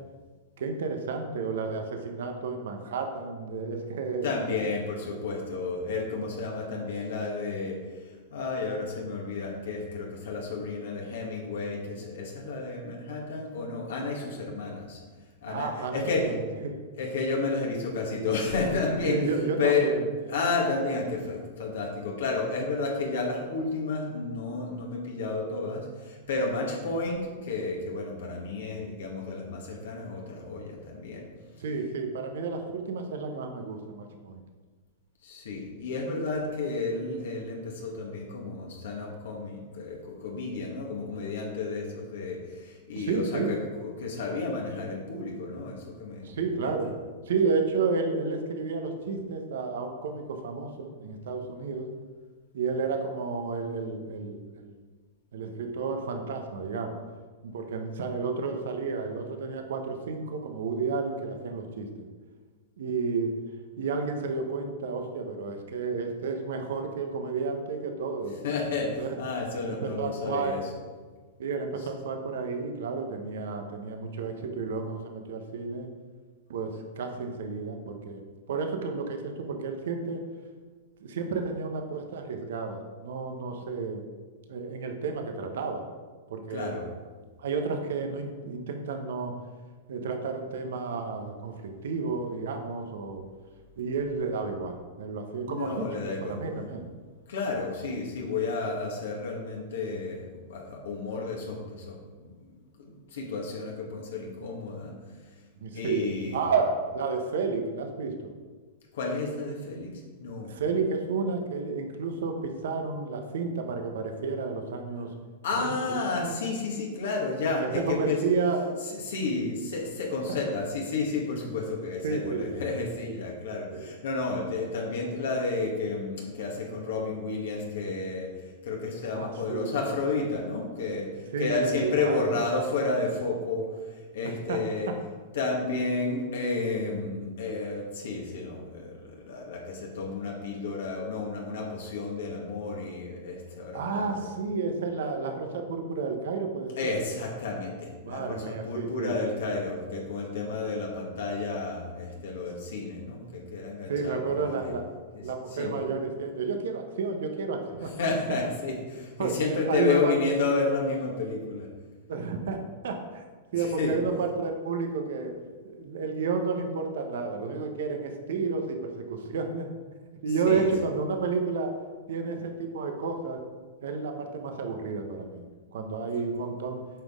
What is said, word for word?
Qué interesante, o la de Asesinato en Manhattan, es que... También, por supuesto, él, ¿cómo se llama? También la de... Ay, ahora se me olvida, que creo que está la sobrina de Hemingway, que es, ¿esa es la de Manhattan o no? Ana y sus hermanas. Ana. Ah, es, que, es que yo me las he visto casi todas también. Yo, yo pero, también. Ah, también, que fue fantástico. Claro, es verdad que ya las últimas no, no me he pillado todas, pero Match Point, que, que bueno, para mí es, digamos, de las más cercanas, otra joya también. Sí, sí, para mí de las últimas es la que más me gusta, Match Point. Sí, y es verdad que él, él empezó también como stand-up comedian, ¿no? Como comediante de esos de... Y, sí, o sea, sí. que, que sabía manejar el público, ¿no? Eso que me... Sí, claro. Sí, de hecho, él, él escribía los chistes a, a un cómico famoso en Estados Unidos y él era como el, el, el, el, el escritor fantasma, digamos, porque el otro salía, el otro tenía cuatro o cinco, como Woody Allen, que le hacían los chistes. Y, y alguien se dio cuenta, hostia, pero es que este es mejor que el comediante que todos. Ah, eso es lo que no sabía eso. Sí, él empezó a actuar por ahí y claro, tenía, tenía mucho éxito y luego cuando se metió al cine, pues casi enseguida, porque por eso que es lo que dices tú, porque él siempre, siempre tenía una apuesta arriesgada, no, no sé, eh, en el tema que trataba, porque claro. hay otros que no intentan no eh, tratar un tema conflictivo, digamos, o, y él le daba igual, él lo hacía como no, le da igual. Claro, sí, sí, voy a hacer realmente humor de esas situaciones que pueden ser incómodas. Sí. Y... Ah, la de Félix, ¿la has visto? ¿Cuál es la de Félix? No. Félix es una que incluso pisaron la cinta para que pareciera en los años... Ah, sí, sí, sí, claro, ya. Es que parecía... Sí, se, se concentra, sí, sí, sí, por supuesto que sí, sí, sí, ya, claro. No, no, de, también la de que, que hace con Robin Williams, que creo que se llama Poderosa Afrodita, ¿no? Que sí, quedan siempre borrados fuera de foco. Este, también, eh, eh, sí, sí, no, la, la que se toma una píldora, no, una, una poción del amor y... Este, ah, sí, esa es la, la rosa púrpura del Cairo, ¿puede ser? Exactamente, la rosa púrpura del Cairo, que con el tema de la pantalla, este, lo del cine, ¿no? Que queda enganchado. Sí, recuerdo la, la, la mujer sí. mayor diciendo, yo quiero acción, yo quiero acción. Sí, y siempre te veo viniendo a ver la misma película. Sí, porque sí. hay una parte del público que el guión no le importa nada, lo único que quieren es tiros y persecuciones. Y yo, sí. de hecho, cuando una película tiene ese tipo de cosas, es la parte más aburrida para mí. Cuando hay un montón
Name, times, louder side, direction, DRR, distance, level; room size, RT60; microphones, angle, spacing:
voice 1, 0.6-4.3 15.5-16.7 19.1-20.0 31.6-34.4 43.0-43.5 46.2-46.9 47.3-51.9 52.5-54.8 55.3-57.0 57.4-62.1 62.8-63.3 63.8-68.3 69.0-69.2 69.8-70.6 71.4-75.9 76.5-78.2 78.5-80.2 81.0-84.0 84.5-85.8 86.3-86.7 87.4-89.3 89.9-93.2 93.8-96.0 96.2-96.9 105.6-108.3 110.5-115.1 115.6-116.0 117.6-118.7 122.0-122.5 123.7-123.9 129.1-129.8 131.3-132.4 134.5-134.6 134.9-135.0 143.7-147.0 148.0-149.1 153.9-154.8 155.2-157.9 159.2-159.3 159.7-160.2 162.1-163.2 163.5-165.3 165.6-169.7 170.2-171.7 172.1-173.4 173.8-175.4 175.7-176.8, right 4 dB, 75° right, 5 dB, 1.1 m, -31 dB
voice 2, 4.2-15.0 15.4-16.3 17.0-19.9 20.3-31.3 35.2-46.3 46.6-46.7 68.4-70.7 86.5-86.9 95.4-96.4 97.3-104.9 105.7-106.4 108.9-110.5 115.4-118.2 118.8-134.9 135.3-144.0 146.8-154.7 155.1-155.2 155.5-155.9 157.8-161.7 163.5-164.0 170.4-170.7 176.2-176.3, left 3 dB, 75° left, -1 dB, 1.6 m, -31 dB
8.8 x 5.4 x 3.7 m, 1.4 s
hypercardioid pair, 115°, 0 cm